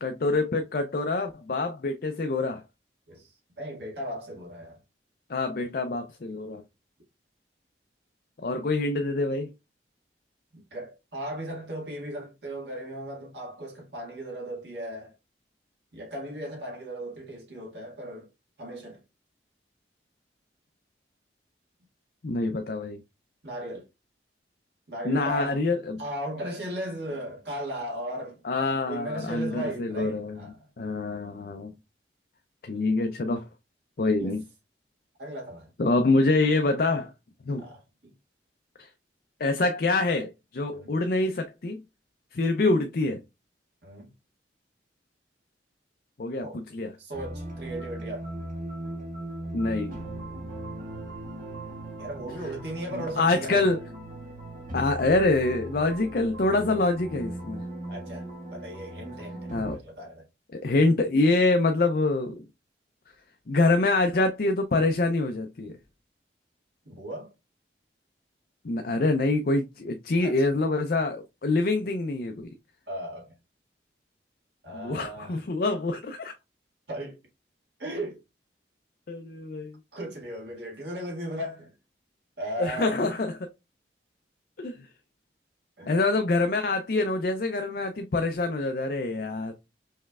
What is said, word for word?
कटोरे पे कटोरा, बाप बेटे से गोरा। यस। नहीं, बेटा बाप से गोरा यार। हाँ, बेटा बाप से गोरा। और कोई हिंट दे दे भाई। ग- खा भी सकते हो, पी भी सकते हो, गर्मियों में तो आपको इसका पानी की जरूरत होती है, या कभी भी ऐसे पानी की जरूरत होती है, टेस्टी होता है पर हमेशा नहीं। नहीं पता भाई। नारियल। नारियल का नारियल। आउटर शेल इज काला और आ इनर शेल इज अंदर से वाइट, गोरा। राइट। हाँ, ठीक है चलो, कोई नहीं। यस। अगला सवाल। तो अब मुझे ये बता, हाँ। ऐसा क्या है जो उड़ नहीं सकती फिर भी उड़ती है? हम्म, हो गया, पूछ लिया। सोच, क्रिएटिविटी आप। नहीं। यार वो भी उड़ती नहीं है पर उड़ सकती है। आजकल आ, अरे लॉजिकल, थोड़ा सा लॉजिक है इसमें। अच्छा बताइए, हिंट हिंट हाँ, कुछ बता रहे थे। हिंट ये मतलब घर में आ जाती है तो परेशानी हो जाती है। बुआ। न- अरे नहीं, कोई चीज अच्छा। मतलब ऐसा लिविंग थिंग नहीं है कोई। आ, ओके। आ, वो बोल रहा भाई है। अरे कुछ नहीं होगा, किसी ने कुछ नहीं सुना। आ, भाई। ऐसा मतलब घर में आती है ना, जैसे घर में आती परेशान हो जाता है, अरे यार।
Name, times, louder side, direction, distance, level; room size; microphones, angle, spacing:
voice 1, 0.0-2.6 5.3-6.6 8.4-9.5 22.2-23.0 25.0-26.0 28.4-31.7 32.6-33.5 34.0-34.4 35.8-37.1 37.5-37.7 38.8-38.9 39.4-41.8 42.3-43.2 46.2-46.9 49.5-49.9 52.9-53.8 54.7-57.6 59.5-59.8 60.5-62.4 63.5-65.7 68.6-72.5 74.7-76.3 79.1-79.8 82.6-83.3 84.6-84.9 85.9-89.5, left 2 dB, 55° left, 0.5 m, -26 dB
voice 2, 3.1-4.8 10.7-15.1 15.9-18.3 18.6-19.0 23.4-23.9 24.9-25.6 26.0-30.7 34.2-34.3 35.2-35.7 37.6-37.8 40.7-41.0 43.8-44.1 46.4-46.6 47.0-48.3 49.9-50.0 52.0-53.7 57.9-60.2 66.8-67.3 70.2-70.4 72.9-73.3 74.6-75.4 76.9-77.2 77.8-78.2 79.9-81.7 82.4-83.2 85.8-85.9, right 1 dB, 75° right, 1.7 m, -36 dB
sound 1, 47.1-59.8, right 1 dB, 50° right, 1.6 m, -38 dB
5.5 x 3.1 x 2.3 m
head